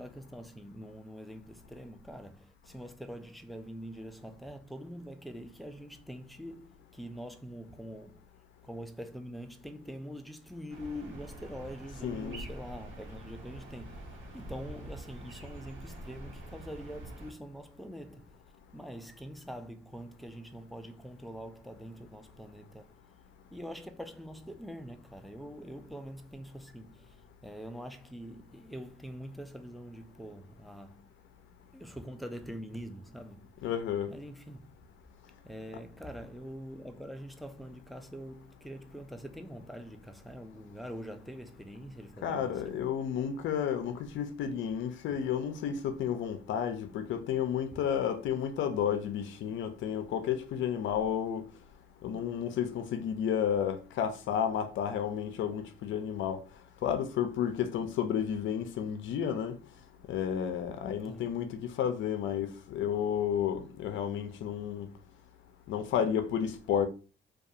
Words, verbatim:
A questão assim, num, num exemplo extremo, cara, se um asteroide estiver vindo em direção à Terra, todo mundo vai querer que a gente tente, que nós como, como, como espécie dominante tentemos destruir o, o asteroide, ou sei lá, a tecnologia que a gente tem. Então, assim, isso é um exemplo extremo que causaria a destruição do nosso planeta. Mas quem sabe quanto que a gente não pode controlar o que está dentro do nosso planeta. E eu acho que é parte do nosso dever, né, cara? Eu, eu pelo menos penso assim. É, eu não acho que... Eu tenho muito essa visão de, pô, a, eu sou contra determinismo, sabe? Uhum. Mas enfim. É, cara, eu, agora a gente tava falando de caça, eu queria te perguntar, você tem vontade de caçar em algum lugar ou já teve a experiência de fazer? Cara, assim? eu nunca, eu nunca tive experiência e eu não sei se eu tenho vontade, porque eu tenho muita, eu tenho muita dó de bichinho, eu tenho qualquer tipo de animal, eu, eu não, não sei se conseguiria caçar, matar realmente algum tipo de animal. Claro, se for por questão de sobrevivência um dia, né? É, aí não tem muito o que fazer, mas eu, eu realmente não... não faria por esporte.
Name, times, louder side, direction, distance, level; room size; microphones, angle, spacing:
voice 1, 0.0-8.2 8.7-14.0 14.3-18.3 18.7-22.9 23.5-26.9 27.4-31.1 31.7-33.5 34.1-34.7 35.4-42.8 61.1-61.3, equal, ahead, 0.3 m, -44 dB
sound 1, 10.7-17.3, right 1 dB, 75° right, 1.0 m, -46 dB
voice 2, 12.0-12.4 33.6-34.1 42.2-51.4 52.0-56.4 56.8-59.6 60.1-64.9 65.7-66.9, left 8 dB, 70° left, 0.4 m, -31 dB
2.3 x 2.3 x 2.7 m
cardioid pair, 90°, 20 cm